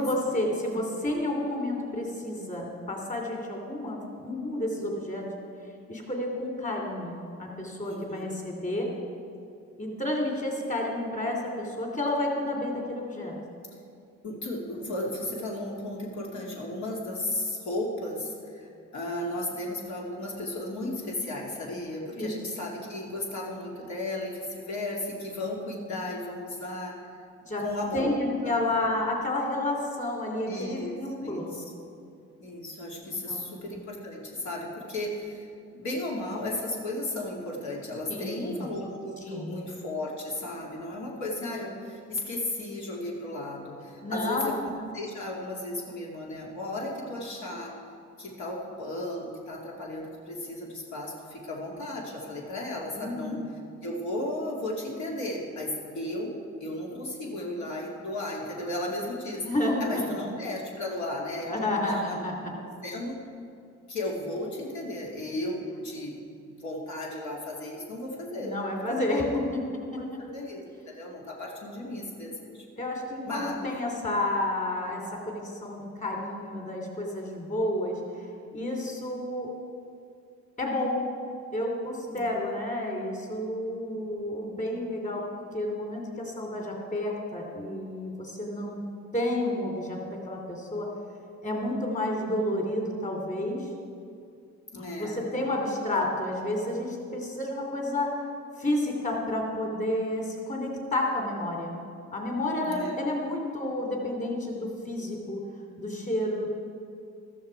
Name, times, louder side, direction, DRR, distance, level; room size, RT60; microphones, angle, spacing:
voice 1, 0.0-5.2 5.9-8.9 9.8-13.3 22.2-22.3 27.5-27.6 27.9-31.6 33.0-33.5 38.1-38.7 39.2-39.6 44.0-44.5 52.9-53.4 59.4-60.2 61.5-62.5 68.4-69.6 69.9-70.0 72.8-78.2 78.5-79.5 80.6-81.0 81.5-85.3 85.5-88.8 89.1-90.9 91.4-93.7 94.9-98.1 98.6-101.7 102.1-105.4 105.8-106.5, left 1 dB, 25° left, 1 dB, 3.0 m, -30 dB
voice 2, 7.8-8.3 13.7-13.8 14.2-26.9 27.6-28.1 28.4-28.5 30.5-30.9 31.2-31.6 32.4-35.5 35.7-44.6 44.9-47.7 48.2-53.4 53.8-56.3 56.6-59.4 59.8-62.2 62.8-63.2 63.9-66.1 66.5-69.4 70.2-72.6 73.2-73.6 82.2-82.3 83.9-84.0 94.7-95.3 102.6-103.0, left 1 dB, 70° left, -3 dB, 2.8 m, -35 dB
14.5 x 13.5 x 4.7 m, 2.4 s
cardioid pair, 90°, 30 cm